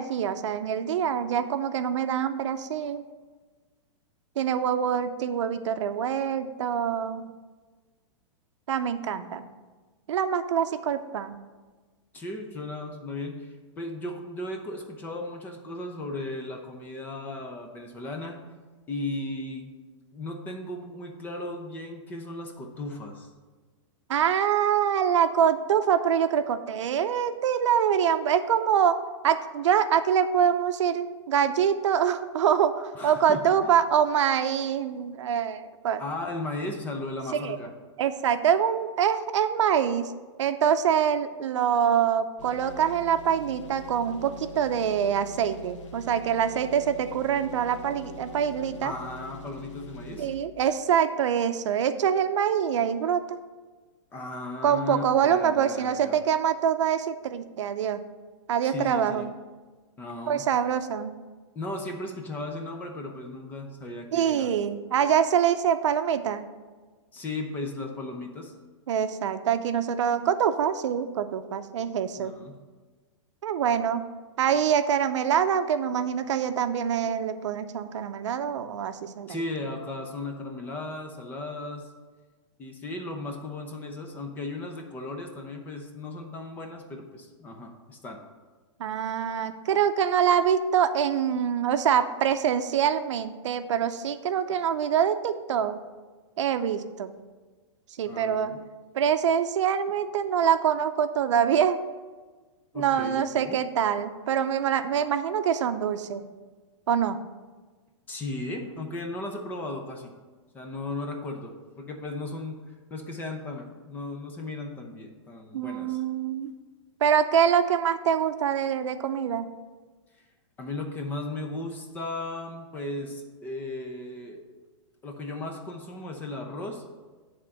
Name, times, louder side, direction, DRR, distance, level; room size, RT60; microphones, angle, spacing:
voice 1, 0.0-3.0 4.4-7.2 8.7-9.4 10.1-11.4 24.1-29.0 29.2-36.0 37.4-37.6 38.0-40.1 40.4-48.9 50.2-53.4 54.6-58.0 58.5-59.3 60.3-61.1 64.1-66.4 68.9-72.3 73.4-74.0 74.4-79.4 88.8-95.8 96.4-97.1 98.0-98.5 98.9-101.8 102.7-106.2 106.9-107.2 115.5-116.5 117.0-119.5, right 8 dB, 75° right, 10 dB, 0.6 m, -25 dB
voice 2, 12.1-18.4 18.9-19.7 20.1-23.3 32.9-33.7 36.0-37.7 48.8-50.3 54.1-56.2 58.6-59.3 60.0-60.5 61.5-64.5 67.1-68.5 72.2-72.6 79.3-81.9 82.6-88.2 98.1-98.6 102.7-103.6 108.1-110.1 110.5-116.0 120.6-124.4 125.0-126.8, left 2 dB, 10° left, 3 dB, 0.5 m, -36 dB
sound 1, 42.4-50.4, left 1 dB, 85° left, 1.0 m, -43 dB
8.4 x 3.7 x 6.4 m, 1.3 s
supercardioid pair, 165°, 15 cm